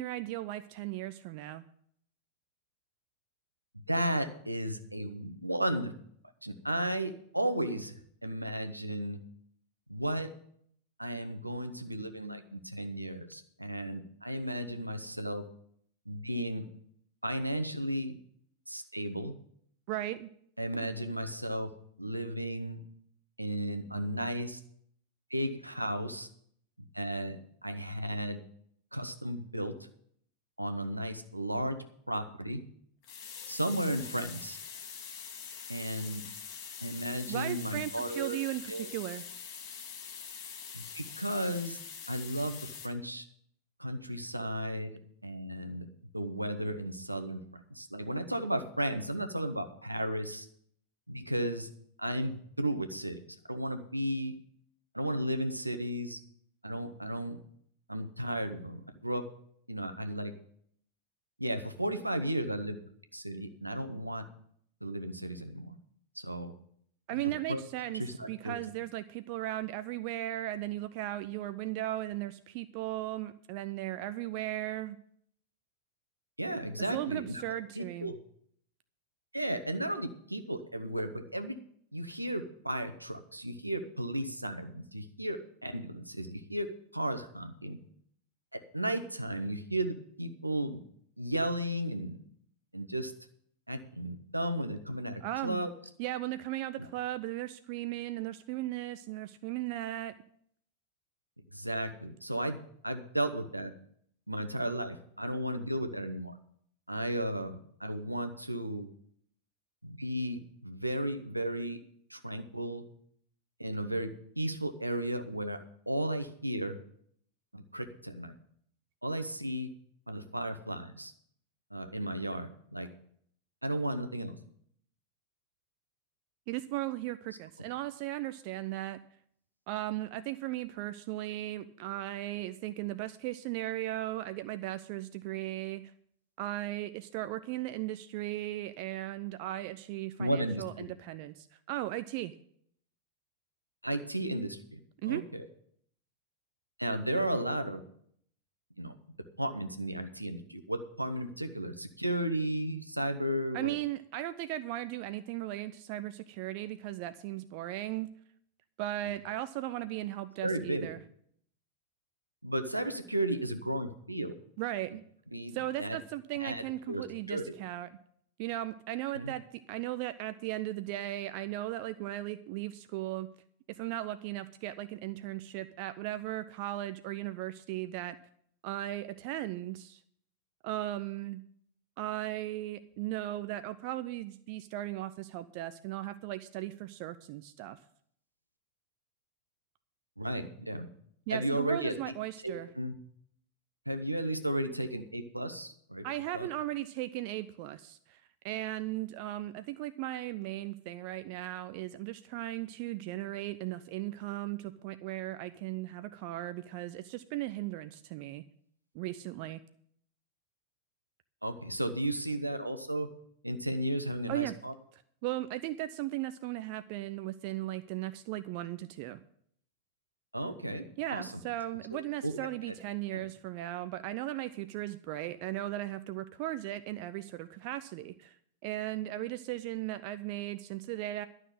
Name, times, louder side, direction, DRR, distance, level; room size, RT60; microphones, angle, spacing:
voice 1, 0.0-1.6 19.9-20.3 37.3-39.2 67.1-68.0 68.3-75.0 76.9-78.1 95.2-95.6 96.0-100.1 126.5-129.0 129.7-135.9 136.4-142.3 145.0-145.2 153.5-158.1 158.8-161.0 164.6-165.0 165.5-167.9 168.4-173.3 173.7-178.1 178.6-180.0 180.6-181.4 182.0-187.8 191.3-192.7 196.0-208.4 208.9-209.6 214.3-214.6 215.2-219.2 221.0-228.4 228.6-231.3, right 15 dB, 45° right, 12 dB, 0.5 m, -37 dB
voice 2, 3.9-5.9 6.4-7.9 8.2-9.2 9.9-10.3 11.0-15.4 16.1-16.6 17.2-18.2 18.7-19.3 20.6-21.7 22.0-22.8 23.4-24.6 25.3-26.3 26.9-28.4 28.9-29.7 30.6-31.8 32.1-32.6 33.5-34.6 35.7-36.2 36.8-38.4 38.7-38.9 40.7-41.8 42.1-43.3 43.8-44.9 45.2-45.8 46.1-47.4 47.7-50.5 51.1-51.7 52.0-53.2 53.5-54.4 54.9-56.2 56.6-57.4 57.9-59.3 59.7-60.3 61.4-62.8 63.1-64.3 64.8-65.8 66.2-66.5 67.1-67.2 67.5-67.6 68.0-68.6 76.4-77.4 77.7-78.2 79.3-81.6 81.9-87.8 88.5-90.8 91.2-92.2 92.7-93.1 93.7-95.7 96.8-96.9 101.5-102.6 102.8-103.7 104.3-106.4 106.9-108.9 109.8-111.8 112.1-112.8 113.6-115.6 115.9-116.8 117.5-118.3 119.0-119.7 120.1-121.1 121.7-122.9 123.6-124.4 140.2-140.9 143.8-144.8 145.1-145.4 146.8-147.8 148.8-149.0 149.4-153.7 159.0-159.1 160.4-160.9 162.4-164.4 165.3-166.0 166.4-167.5 169.1-169.3 190.2-190.9 191.3-192.1 192.4-192.9 193.9-196.1 196.3-196.5 211.4-213.1 213.4-214.7 220.3-221.3 222.2-222.4 222.7-222.8 223.1-223.2, right 1 dB, 85° right, 8 dB, 1.0 m, -34 dB
sound 1, 33.0-42.9, left 7 dB, 45° left, 2.3 m, -44 dB
12.0 x 6.3 x 9.0 m, 0.65 s
figure-of-eight pair, 90°, 0 cm